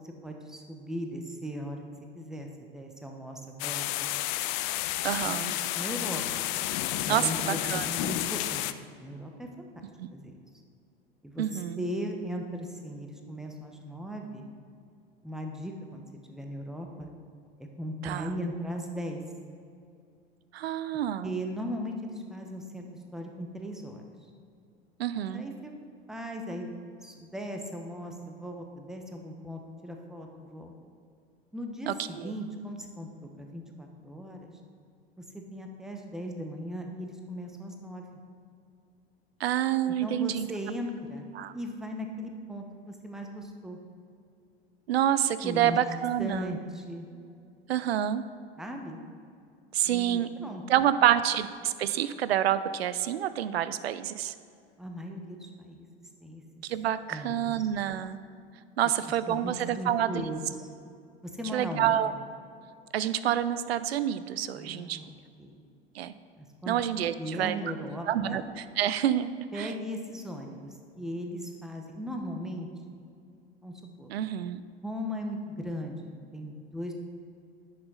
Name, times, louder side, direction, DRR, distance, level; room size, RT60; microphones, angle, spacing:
voice 1, 0.0-1.8 2.1-4.1 5.2-6.4 6.9-8.7 9.0-10.3 11.2-14.5 15.2-16.0 16.3-17.1 17.6-19.2 21.2-22.8 23.1-24.0 25.1-25.7 26.1-26.7 27.0-30.7 31.5-34.5 35.2-38.0 39.8-41.3 41.5-43.8 45.4-45.8 46.2-47.1 48.6-49.0 49.9-50.6 54.8-55.9 56.2-56.4 57.1-57.5 59.3-60.7 61.2-62.0 64.5-65.7 66.4-66.8 67.2-68.4 69.5-72.7 73.6-74.1 74.8-76.9, equal, ahead, 2 dB, 1.0 m, -38 dB
sound 1, 3.6-8.7, left 15 dB, 50° left, 0.5 m, -31 dB
voice 2, 5.0-5.6 7.1-7.9 10.0-10.1 11.4-11.9 18.0-18.3 20.5-21.4 25.0-25.4 31.9-32.3 39.4-40.5 41.4-41.5 44.9-46.6 47.7-48.2 49.7-50.3 50.7-54.3 56.6-58.2 58.8-60.2 61.5-62.1 62.9-65.0 65.9-66.1 66.7-67.6 68.1-69.3 69.5-69.7 74.1-74.6, right 11 dB, 75° right, 14 dB, 0.5 m, -28 dB
10.5 x 6.3 x 3.9 m, 2.4 s
hypercardioid pair, 85°, 31 cm